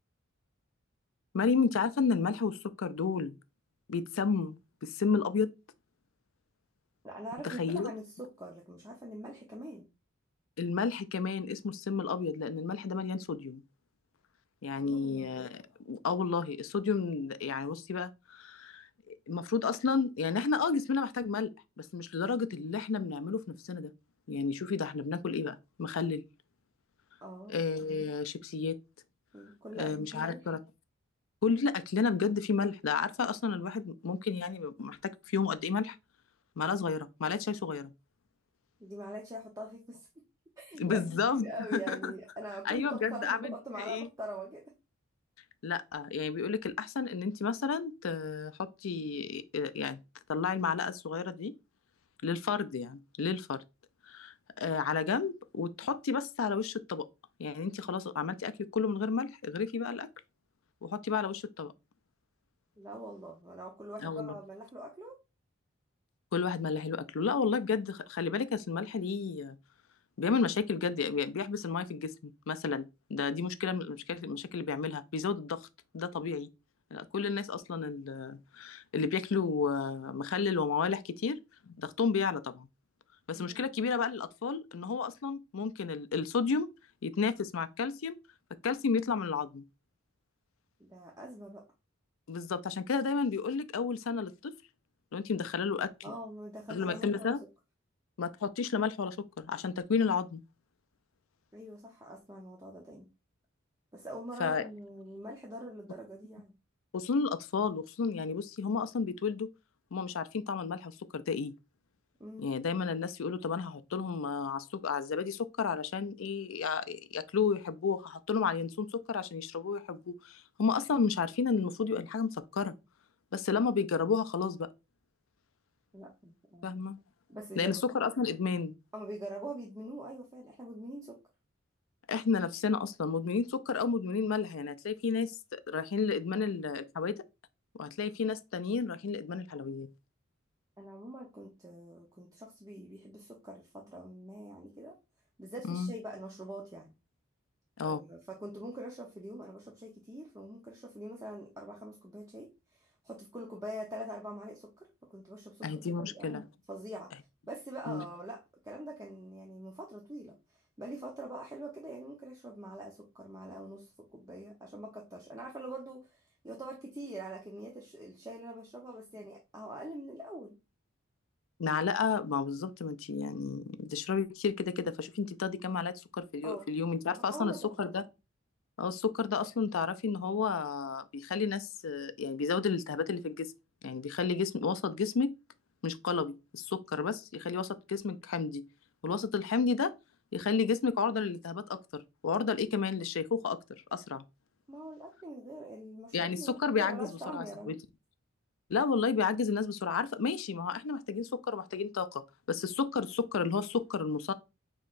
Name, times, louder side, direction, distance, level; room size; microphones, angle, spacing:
voice 1, 1.3-3.4 3.9-5.5 7.4-7.9 10.6-13.6 14.6-21.5 21.8-23.9 24.3-26.3 27.5-28.8 29.7-30.6 31.4-36.0 36.6-37.9 40.8-42.1 42.6-44.1 45.6-50.0 50.3-51.5 52.2-53.6 54.1-57.1 57.4-60.1 60.8-61.7 64.0-64.4 66.3-69.6 70.2-75.7 75.9-76.5 76.9-81.4 81.7-82.7 83.3-86.7 87.0-88.2 88.6-89.6 92.3-94.5 95.1-95.9 96.7-97.4 98.2-100.4 104.4-104.7 106.9-109.5 109.9-111.5 112.4-122.7 123.3-124.7 126.6-127.0 127.6-128.7 132.1-137.2 137.8-139.9 145.7-145.9 147.8-148.0 155.6-156.5 157.9-158.0 171.6-178.0 178.8-183.5 183.8-185.3 185.8-188.6 189.0-189.9 190.3-193.6 193.9-194.2 196.1-197.8 198.7-204.3, left 5 dB, 85° left, 0.5 m, -32 dB
voice 2, 7.0-9.9 14.8-15.3 27.2-27.5 29.3-30.5 38.8-40.1 40.6-44.7 62.8-65.1 83.3-83.6 90.8-91.7 96.0-97.4 101.5-103.1 103.9-106.5 112.2-112.5 125.9-126.8 127.3-127.9 128.9-131.2 140.8-145.0 145.4-146.9 147.8-156.4 156.7-157.1 157.5-160.3 160.8-170.5 176.4-176.7 177.1-177.9 194.7-197.8, right 1 dB, 15° right, 0.8 m, -44 dB
6.4 x 3.1 x 2.5 m
head